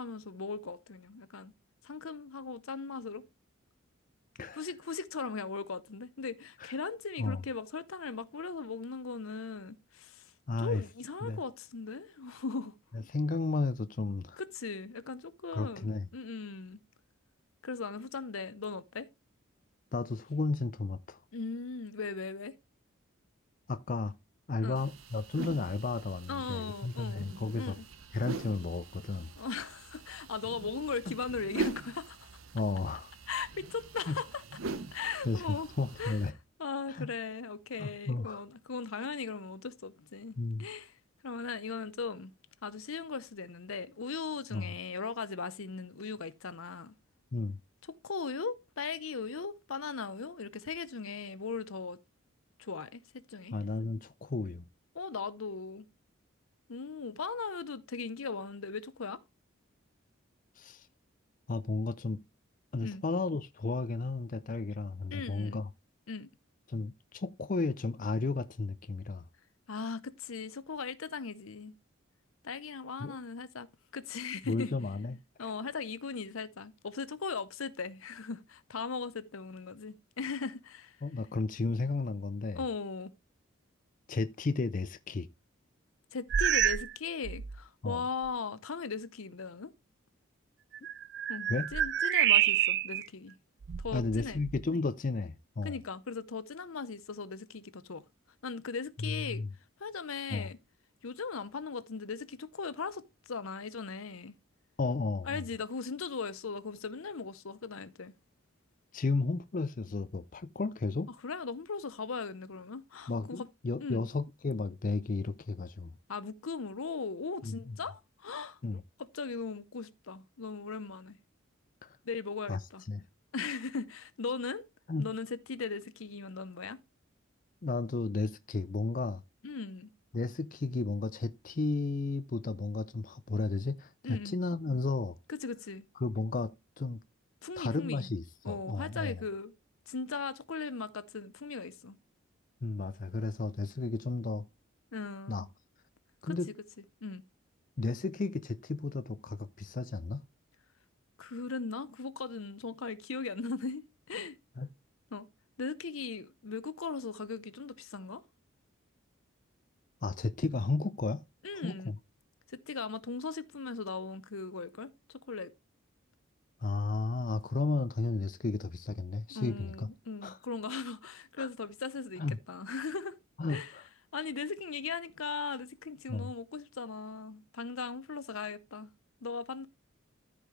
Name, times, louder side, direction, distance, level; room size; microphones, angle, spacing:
voice 1, 0.0-1.5 1.8-3.3 4.5-10.2 10.5-12.7 14.4-16.8 17.6-19.1 21.3-22.5 24.6-24.8 26.3-27.2 27.6-27.9 29.4-32.3 33.3-34.4 34.9-35.7 36.0-36.2 36.6-40.9 41.2-42.3 42.6-46.9 47.9-52.0 52.6-53.5 54.9-55.9 56.7-59.2 62.8-63.0 65.1-65.6 66.1-66.3 69.7-71.7 72.4-73.7 73.9-74.8 75.4-81.0 82.6-83.1 86.1-89.7 91.3-93.3 93.8-94.4 95.6-98.0 98.4-99.4 99.8-100.6 101.0-104.3 105.3-108.1 111.1-113.5 113.8-114.0 116.1-118.6 119.0-121.2 122.1-122.8 123.3-124.6 125.0-126.8 129.4-129.9 134.0-134.3 135.3-135.9 137.4-138.1 138.4-139.5 139.9-142.0 144.9-145.5 146.3-146.6 147.0-147.2 151.2-154.4 155.1-155.3 155.6-158.2 161.4-161.9 162.5-164.9 165.3-165.5 169.3-173.2 173.5-173.7 174.1-178.9 179.2-179.7, left 5 dB, 85° left, 0.7 m, -38 dB
voice 2, 10.5-10.8 11.2-11.4 12.9-14.4 15.5-16.1 19.9-21.2 23.7-24.1 24.5-27.8 28.1-29.3 31.1-31.2 32.5-33.1 34.1-34.2 35.2-36.3 36.9-37.1 37.8-38.4 40.4-40.7 44.5-44.7 47.3-47.6 53.5-54.6 60.6-60.9 61.5-62.2 62.7-65.7 66.7-69.2 73.0-73.2 74.4-75.2 81.0-82.6 84.1-85.3 87.8-88.0 91.5-91.7 93.9-95.8 99.0-99.5 100.3-100.5 104.8-105.4 108.9-111.1 113.1-115.9 117.4-117.7 118.6-118.8 121.8-122.0 122.5-122.6 122.9-123.0 124.9-125.1 127.6-129.2 130.1-135.2 136.0-137.0 137.6-139.1 142.6-144.4 145.3-145.5 146.2-146.5 147.8-150.2 154.6-154.7 160.0-161.2 161.6-162.0 166.6-169.9 170.2-170.4 171.4-171.5 172.2-172.4 173.4-173.8 176.1-176.3, left 3 dB, 40° left, 0.4 m, -33 dB
sound 1, 24.7-36.3, right 3 dB, 80° right, 0.9 m, -43 dB
sound 2, 86.3-86.9 87.2-87.6 88.2-88.3 90.7-93.1 93.6-94.6, right 11 dB, 55° right, 0.4 m, -28 dB
13.5 x 5.1 x 3.1 m
head